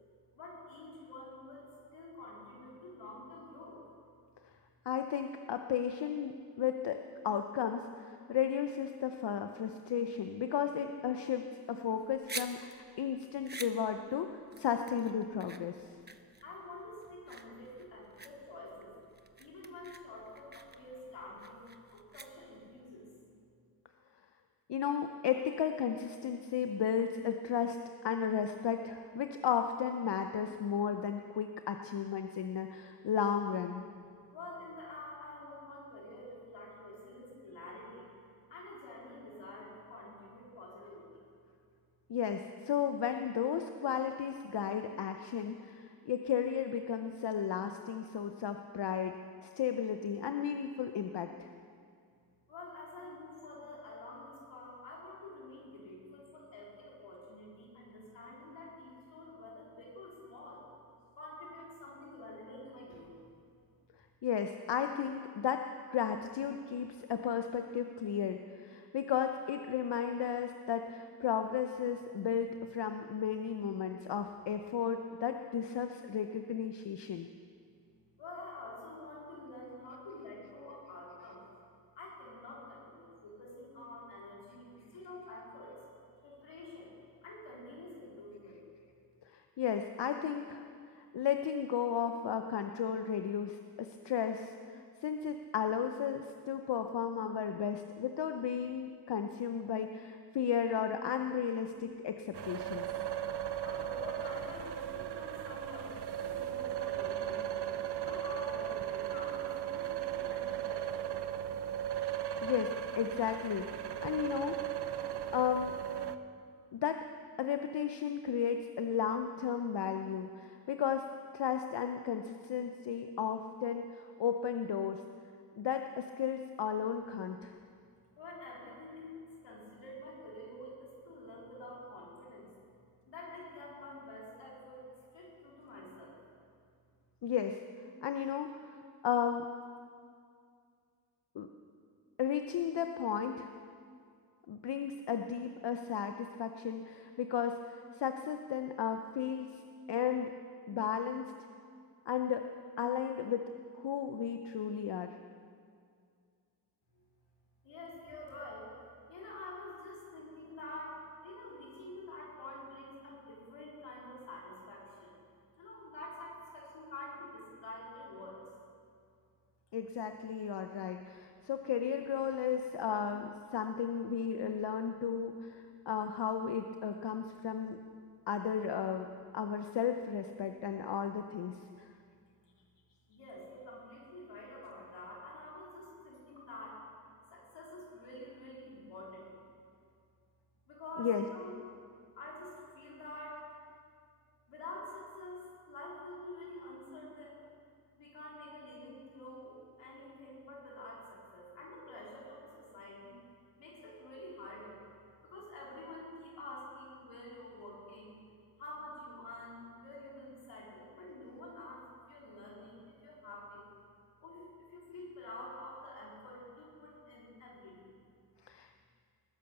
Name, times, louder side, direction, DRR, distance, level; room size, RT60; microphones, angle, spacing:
voice 1, 0.4-3.8 15.9-16.0 16.4-19.0 19.4-23.1 34.3-38.1 38.5-41.1 52.5-60.6 61.2-63.2 78.2-81.4 82.0-85.8 86.2-86.9 87.2-88.6 103.6-107.6 108.0-111.1 128.2-132.6 133.1-134.9 135.1-136.2 157.6-158.7 159.1-165.2 165.6-168.4 181.8-181.9 183.1-186.8 187.3-189.3 190.7-191.6 192.2-193.6 194.5-197.4 197.9-203.2 203.6-204.8 205.2-208.2 208.6-213.7 214.2-217.9, left 2 dB, 85° left, -4 dB, 4.1 m, -48 dB
voice 2, 4.9-14.3 14.6-15.9 24.7-27.8 28.0-33.8 42.1-51.5 64.2-65.6 65.9-77.3 89.3-90.6 91.0-102.8 112.4-113.7 114.0-114.7 115.3-115.7 116.7-117.0 117.4-125.0 125.6-127.5 137.2-137.6 138.0-138.7 139.0-139.4 141.3-141.5 142.2-143.5 144.5-149.6 149.9-150.3 150.7-151.3 152.1-152.5 152.8-153.5 153.8-155.1 169.7-177.8 178.3-181.9 191.0-191.2 218.4-218.8, left 8 dB, 70° left, 7 dB, 0.8 m, -34 dB
sound 1, 11.9-22.8, right 3 dB, 25° right, 1.1 m, -48 dB
sound 2, 102.3-116.2, right 11 dB, 65° right, 0.8 m, -37 dB
20.0 x 10.0 x 6.7 m, 2.2 s
supercardioid pair, 45°, 43 cm